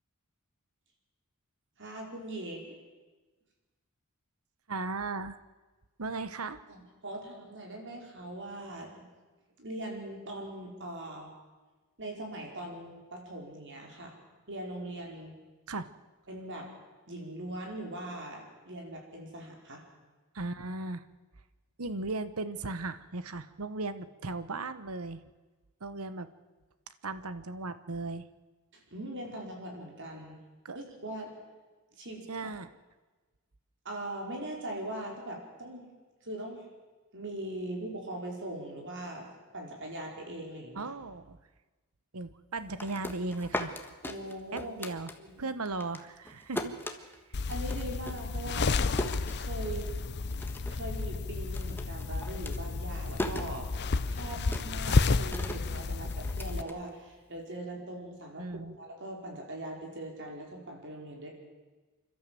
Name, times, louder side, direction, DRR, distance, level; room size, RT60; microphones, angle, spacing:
voice 1, 1.8-2.8 6.7-9.0 9.6-11.3 12.0-14.1 14.5-15.4 16.3-16.7 17.1-19.8 28.7-30.4 30.7-31.3 31.9-32.2 33.8-35.9 36.2-36.6 37.1-39.3 39.5-40.9 44.0-44.7 45.2-45.5 47.5-48.8 49.4-49.9 50.7-53.7 54.1-58.5 58.8-61.3, right 1 dB, 60° right, 0 dB, 5.0 m, -41 dB
voice 2, 4.7-5.4 6.0-6.6 15.7-15.9 20.3-21.0 21.8-25.2 25.8-26.3 27.0-28.2 30.6-30.8 32.3-32.7 40.7-41.4 42.1-43.8 44.5-45.1 45.4-46.7 54.8-55.0 58.4-58.7, right 3 dB, 80° right, 13 dB, 1.1 m, -36 dB
sound 1, 42.6-45.5 45.8-49.9 50.3-50.9 51.1-57.4, left 1 dB, 10° left, 1.4 m, -40 dB
sound 2, 47.3-56.6, left 3 dB, 50° left, 0.7 m, -31 dB
29.0 x 12.5 x 7.7 m, 1.3 s
head